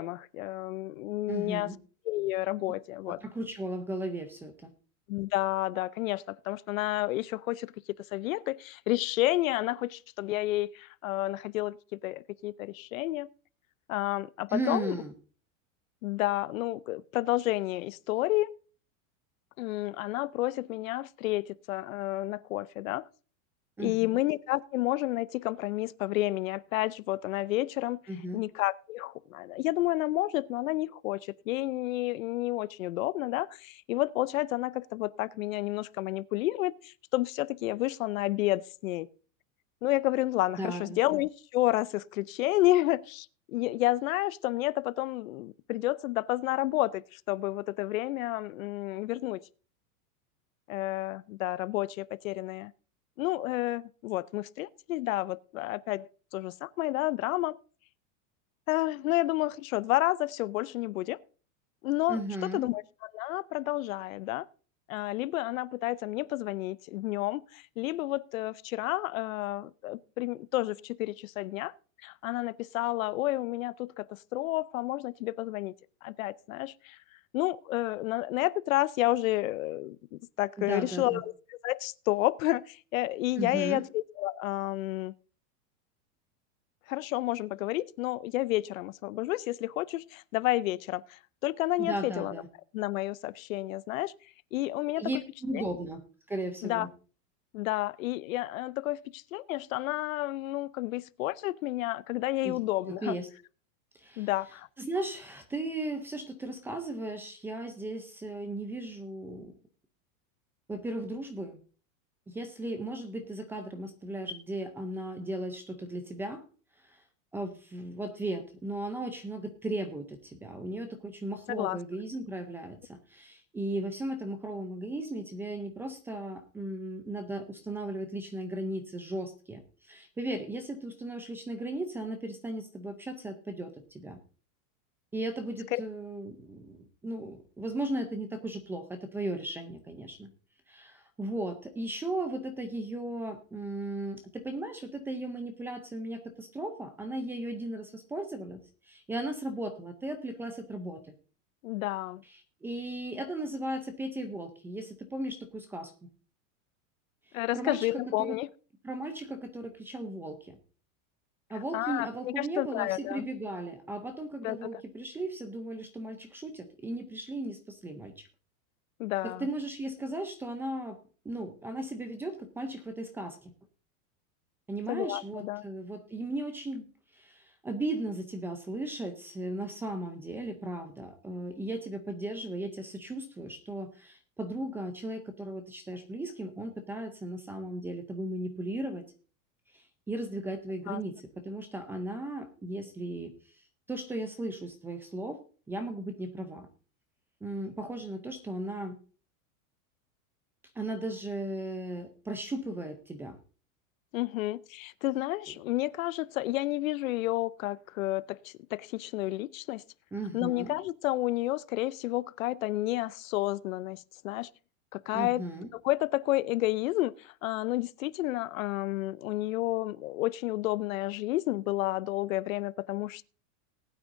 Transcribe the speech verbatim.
эм, не о Мгм. своей работе, А вот. прокручивала в голове всё это. Да, да, конечно, потому что она еще хочет какие-то советы, решения. Она хочет, чтобы я ей, э, находила какие-то какие-то решения. Ам, а потом, М. да, ну, к продолжение истории, м, она просит меня встретиться, э, на кофе, да. И мы Мгм. никак не можем найти компромисс по времени. Опять же, вот она вечером Мгм. никак не хо она я думаю, она может, но она не хочет. Ей не не очень удобно, да. И вот, получается, она как-то вот так меня немножко манипулирует, чтобы всё-таки я вышла на обед с ней. Ну, я говорю: "Ну ладно, хорошо, Да-да-да. сделаю еще раз исключение". Я я знаю, что мне это потом, м, придется допоздна работать, чтобы вот это время, м, вернуть. Э, да, рабочие потерянные. Ну, э, вот мы встретились, да, вот опять то же самое, да, драма. А, ну, я думаю, хорошо, два раза, всё, больше не будем. Но что ты Мгм. думаешь? Она продолжает, да. А, либо она пытается мне позвонить днем, либо вот, э, вчера, э, э, прим тоже в четыре часа дня она написала: "Ой, у меня тут катастрофа, можно тебе позвонить?" Опять, знаешь. Ну, э, на на этот раз я уже, э, с так решила Да-да-да. сказать стоп, э, и я ей Мгм. ответила, ам "Хорошо, можем поговорить, но я вечером освобожусь. Если хочешь, давай вечером". Только она не ответила на Да-да-да. мо на моё сообщение, знаешь. И у меня такое Ей впечатление неудобно, скорее Да, всего. да, и я э, такое впечатление, что она, ну, как бы использует меня, когда ей Й удобно. так и есть. Да. Ты знаешь, ты всё, что ты рассказываешь, я здесь, э, не вижу, во-первых, дружбы. Если, может быть, ты за кадром оставляешь, где она делает что-то для тебя, а, в в ответ, но она очень много требует от тебя. У нее такой очень махровый Согласна. эгоизм проявляется. И во всем этом махровом эгоизме тебе не просто, м, надо устанавливать личные границы жесткие. Поверь, если ты установишь личные границы, она перестанет с тобой общаться и отпадет от тебя. И это будет, Скорее э, ну, возможно, это не так уж и плохо. Это твое решение, конечно. Вот. Еще вот это ее, м, ты понимаешь, вот эта ее манипуляция "у меня катастрофа", она ею один раз воспользовалась, и она сработала. Ты отвлеклась от работы. Да. И это называется "Петя и волки", если ты помнишь такую сказку. Э, Про расскажи, мальчика, который напомни. про мальчика, который кричал "волки". А волки А, а мне волков не кажется, было, знаю, все да. прибегали. А потом, когда Да-да-да. волки пришли, все думали, что мальчик шутит, и не пришли, и не спасли мальчика. Так ты Да. можешь ей сказать, что она, ну, она себя ведет, как мальчик в этой сказке. Понимаешь? Согласна, Вот, да. э, вот. И мне очень обидно за тебя слышать, э, на самом деле, правда. Э, и я тебя поддерживаю, я те сочувствую, что подруга, человек, которого ты считаешь близким, он пытается на самом деле тобой манипулировать и раздвигать твои Согласна. границы. Потому что она, если то, что я слышу из твоих слов, я могу быть не права. М, похоже на то, что она она даже прощупывает тебя. Мгм. Ты знаешь, мне кажется, я не вижу ее как, э, такч токсичную личность, но мне Мгм. кажется, у нее, скорее всего, какая-то неосознанность, знаешь, какая Мгм. какой-то такой эгоизм. А, ну, действительно, ам, у нее очень удобная жизнь была долгое время, потому чт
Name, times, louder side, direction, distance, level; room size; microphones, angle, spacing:
voice 1, 0.0-1.7 2.1-3.2 5.1-7.7 8.1-13.3 13.9-14.9 16.0-18.5 19.6-23.1 23.8-28.0 28.3-39.1 39.8-49.4 50.7-52.7 53.2-57.6 58.7-61.2 61.8-62.2 62.5-64.5 64.9-71.7 72.0-75.7 76.0-77.0 77.3-81.3 81.6-85.1 86.9-92.4 92.7-94.1 94.5-95.1 95.5-95.6 96.6-96.9 97.5-103.2 104.2-104.7 121.5-121.8 135.7-135.8 151.6-152.2 157.3-158.5 161.7-162.1 162.4-163.2 164.4-164.6 169.0-169.5 174.9-175.6 190.9-191.0 204.1-209.8 210.3-214.5 214.9-215.4 215.8-223.3, left 17 dB, 65° left, 0.6 m, -30 dB
voice 2, 1.3-1.8 3.0-4.7 14.5-15.1 23.8-24.2 28.1-28.4 40.5-41.0 62.1-62.7 80.6-81.2 83.4-83.8 91.8-92.5 95.0-96.0 96.3-96.9 102.4-102.6 102.9-103.3 104.0-104.3 104.8-109.5 110.7-111.6 112.3-116.4 116.9-117.0 117.3-134.2 135.1-140.3 140.7-151.0 152.3-156.1 157.5-158.4 158.8-160.5 161.5-168.3 169.4-171.0 171.2-173.5 174.7-176.8 177.1-189.0 189.7-193.3 193.9-195.4 195.7-196.7 197.4-199.0 200.8-203.4 210.1-210.8 215.1-215.7, right 1 dB, 5° right, 0.5 m, -36 dB
19.0 x 9.1 x 2.6 m
supercardioid pair, 165°, 43 cm